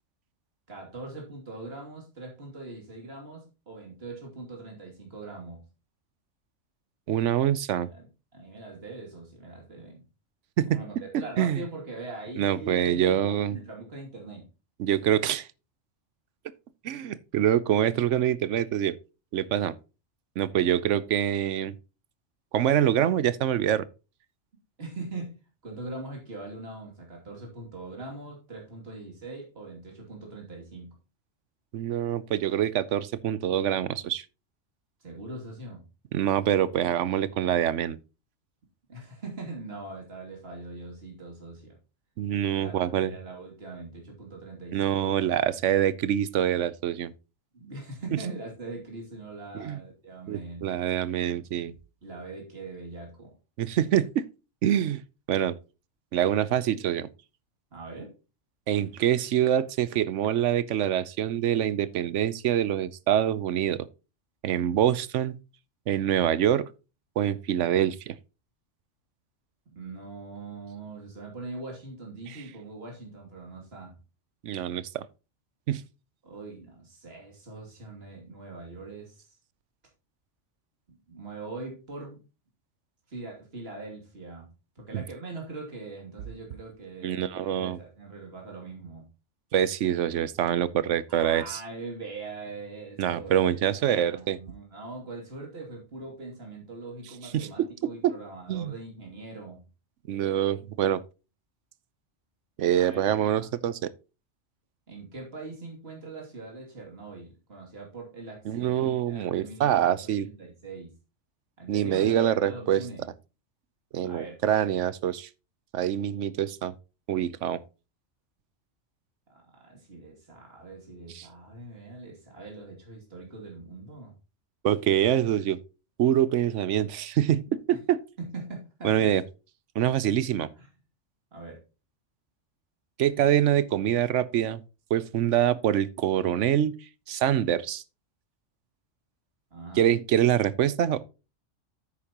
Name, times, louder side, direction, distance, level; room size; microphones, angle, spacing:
voice 1, 0.7-5.6 7.8-8.1 8.3-10.0 10.6-14.5 24.8-30.9 35.0-35.8 38.9-41.8 42.5-45.1 47.5-50.7 52.0-53.3 57.7-58.1 69.7-74.0 76.2-79.4 80.9-82.2 83.1-84.5 84.8-89.0 91.1-99.6 102.8-103.0 103.4-103.5 104.9-110.9 111.6-113.1 114.0-114.4 119.3-124.1 127.7-127.8 128.2-129.1 130.6-130.7 131.3-131.6 139.5-139.9, right 3 dB, 55° right, 2.9 m, -41 dB
voice 2, 7.1-7.9 10.6-10.8 11.4-11.6 12.4-13.6 14.8-15.5 16.8-19.0 19.3-19.7 20.4-21.7 22.5-23.9 31.7-34.2 36.1-38.0 42.2-43.1 44.7-47.1 49.5-49.8 50.3-51.7 53.6-54.2 54.6-55.0 55.3-55.5 56.1-57.1 58.7-63.9 64.4-65.4 65.9-66.7 67.2-68.1 74.4-75.0 75.7-75.8 84.9-85.0 87.0-87.8 89.5-91.6 93.0-94.4 97.3-98.1 98.5-98.7 100.1-101.0 102.6-103.8 108.5-110.3 111.7-112.8 113.9-115.3 115.7-116.7 117.1-117.6 121.1-121.3 124.6-125.6 126.0-128.0 128.8-129.2 129.8-130.5 133.0-134.6 134.9-136.7 137.1-137.8 139.8-141.0, right 10 dB, 90° right, 1.0 m, -25 dB
9.8 x 8.5 x 2.9 m
omnidirectional pair, 1.2 m